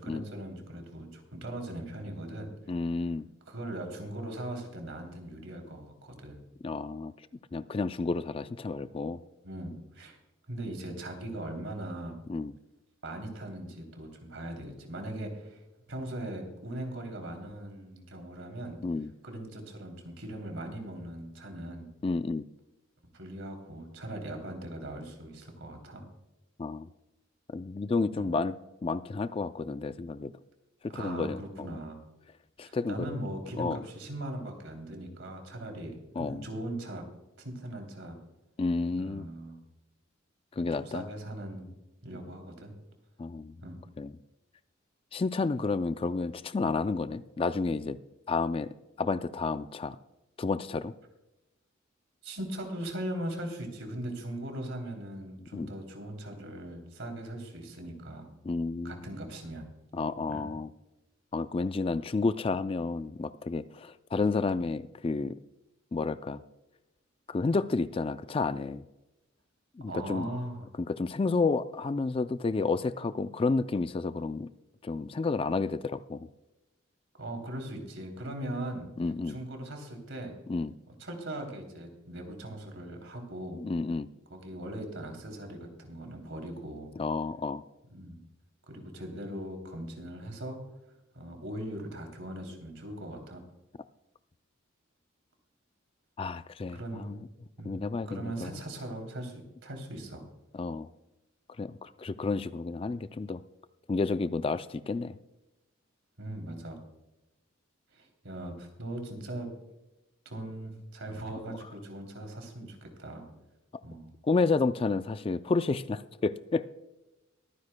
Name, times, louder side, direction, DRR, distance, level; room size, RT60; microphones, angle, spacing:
voice 1, 0.0-2.8 3.5-6.5 9.4-10.2 10.5-12.2 13.0-15.6 15.9-18.8 19.2-21.9 23.1-26.1 28.1-28.3 30.9-32.0 32.6-37.1 37.4-38.2 39.0-39.6 40.5-41.7 42.0-42.7 43.6-43.8 52.2-58.3 58.8-59.7 60.3-60.5 69.9-70.7 77.2-78.9 79.3-80.4 80.9-83.6 84.3-86.9 87.9-88.2 88.7-90.7 91.1-93.4 96.7-97.2 97.6-100.3 106.2-106.8 107.9-109.5 110.2-113.3 113.8-114.1, right 1 dB, 70° right, 4 dB, 3.0 m, -40 dB
voice 2, 2.7-3.3 6.6-7.1 7.5-9.2 12.3-12.5 18.8-19.1 22.0-22.4 26.6-26.9 27.5-28.5 28.8-30.3 31.0-31.8 32.6-33.2 33.6-33.8 36.2-36.4 38.6-39.3 40.5-41.1 43.2-43.5 44.0-44.2 45.1-48.0 48.3-48.7 49.0-50.0 50.4-50.9 55.5-55.7 58.5-59.0 59.9-60.7 61.3-65.3 65.9-66.4 67.3-68.8 69.8-70.3 70.8-74.5 74.8-76.3 79.0-79.4 80.5-80.7 83.6-84.1 87.0-87.6 96.2-97.2 97.7-98.6 100.5-100.9 101.6-103.4 103.9-105.2 111.5-111.6 114.2-116.6, left 3 dB, 25° left, 13 dB, 0.3 m, -31 dB
23.0 x 9.6 x 2.2 m, 0.97 s
head